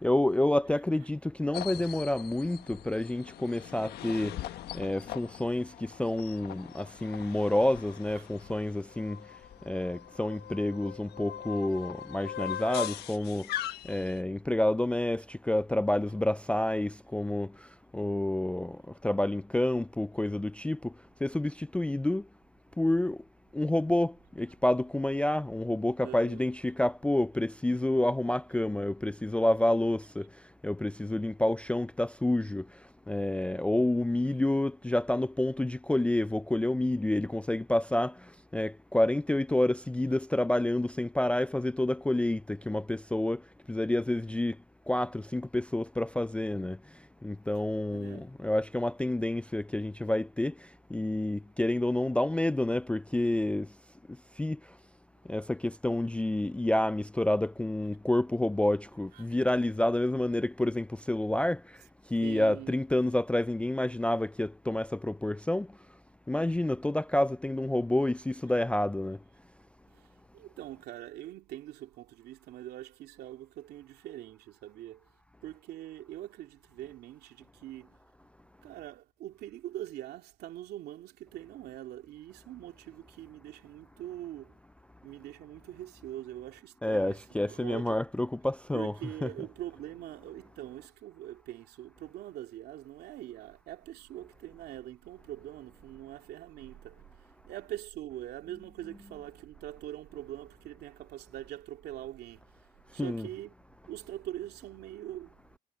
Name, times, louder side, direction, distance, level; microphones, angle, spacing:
voice 1, 0.0-4.4 4.7-9.2 9.7-13.5 13.9-17.5 17.9-20.9 21.2-22.3 22.8-23.2 23.5-30.3 30.6-32.7 33.1-38.2 38.5-43.4 43.7-44.6 44.9-46.8 47.2-50.5 50.9-53.7 54.4-54.6 55.3-61.6 62.1-65.7 66.3-69.2 86.8-89.4 103.0-103.3, left 1 dB, 5° left, 0.3 m, -29 dB
sound 1, 1.5-14.2, left 11 dB, 70° left, 1.3 m, -41 dB
voice 2, 26.0-26.4 47.9-48.3 59.1-59.2 62.2-62.8 69.9-70.1 70.3-75.0 75.4-78.0 78.6-84.5 85.0-87.2 87.4-88.0 88.7-97.0 97.5-102.4 102.9-103.5 103.9-105.3, right 13 dB, 75° right, 3.0 m, -43 dB
cardioid pair, 110°, 17 cm